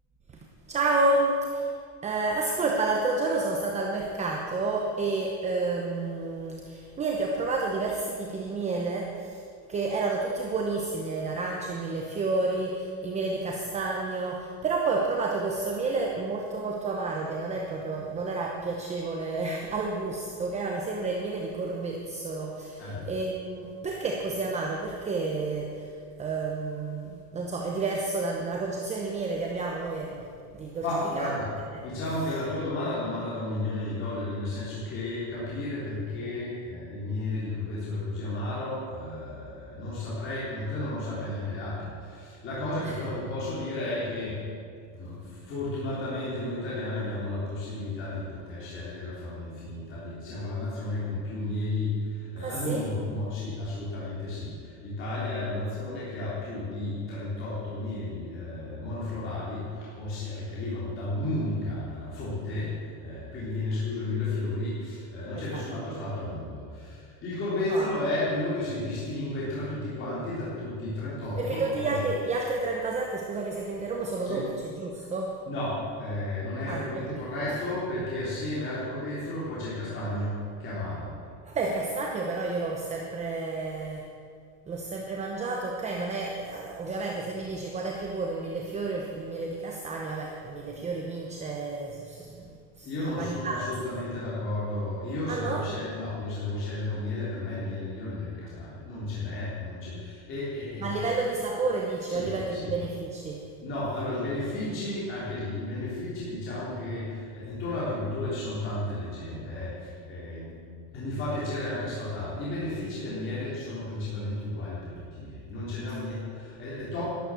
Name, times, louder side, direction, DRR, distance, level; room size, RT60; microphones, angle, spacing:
voice 1, 0.7-1.7 2.0-9.4 9.7-25.9 26.2-30.9 31.2-31.3 31.7-31.8 42.8-43.0 52.4-52.8 65.3-65.6 67.7-67.9 71.4-75.4 76.7-76.8 77.5-77.6 81.5-84.1 84.7-93.6 95.3-95.7 100.8-103.4 115.9-116.0, right 3 dB, 15° right, 0 dB, 0.9 m, -30 dB
voice 2, 22.8-23.1 30.8-44.4 44.9-72.0 74.2-74.5 74.9-75.0 75.5-81.1 92.8-101.1 102.1-102.8 103.6-110.6 110.9-117.0, left 2 dB, 30° left, -9 dB, 3.6 m, -33 dB
12.5 x 12.0 x 7.6 m, 2.3 s
cardioid pair, 180°, 40 cm